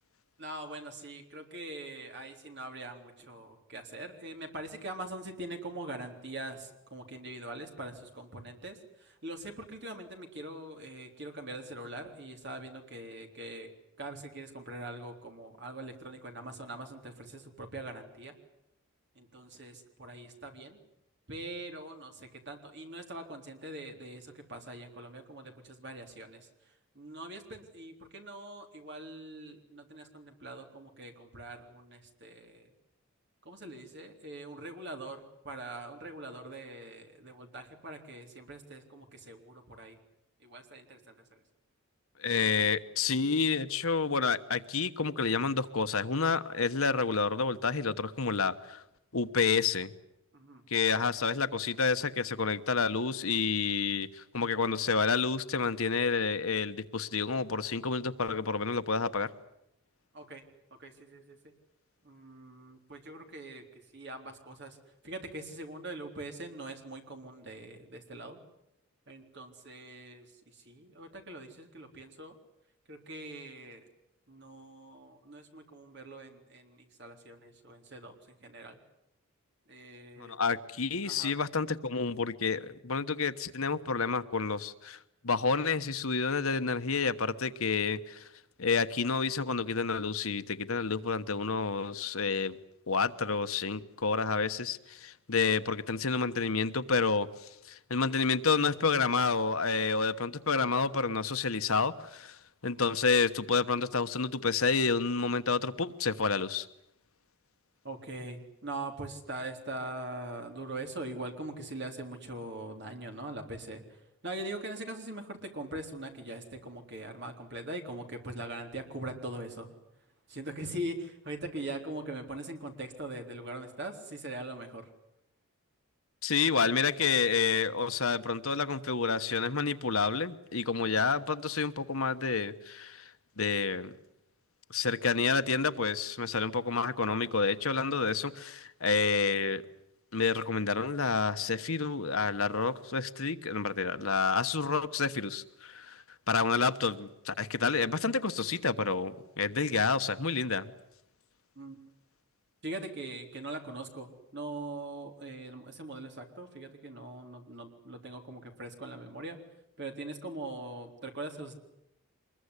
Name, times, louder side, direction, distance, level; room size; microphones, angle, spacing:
voice 1, 0.4-13.7 14.0-18.3 19.2-20.8 21.3-26.5 27.0-32.7 33.5-40.0 40.4-41.0 50.3-50.6 60.1-60.4 60.8-61.4 62.0-64.8 65.0-68.4 69.1-70.3 70.7-72.4 72.9-73.9 74.3-78.1 78.4-78.8 79.7-80.4 81.0-81.3 107.8-113.8 114.2-119.7 120.3-124.9 151.6-151.8 152.6-159.4 159.8-161.5, right 2 dB, 50° right, 3.7 m, -42 dB
voice 2, 42.2-48.8 49.1-49.9 50.7-59.3 80.2-85.0 85.2-88.3 88.6-92.6 92.9-102.4 102.6-106.7 126.2-133.1 133.4-133.9 134.7-139.6 140.1-150.7, left 5 dB, 75° left, 1.2 m, -29 dB
24.5 x 21.5 x 9.9 m
head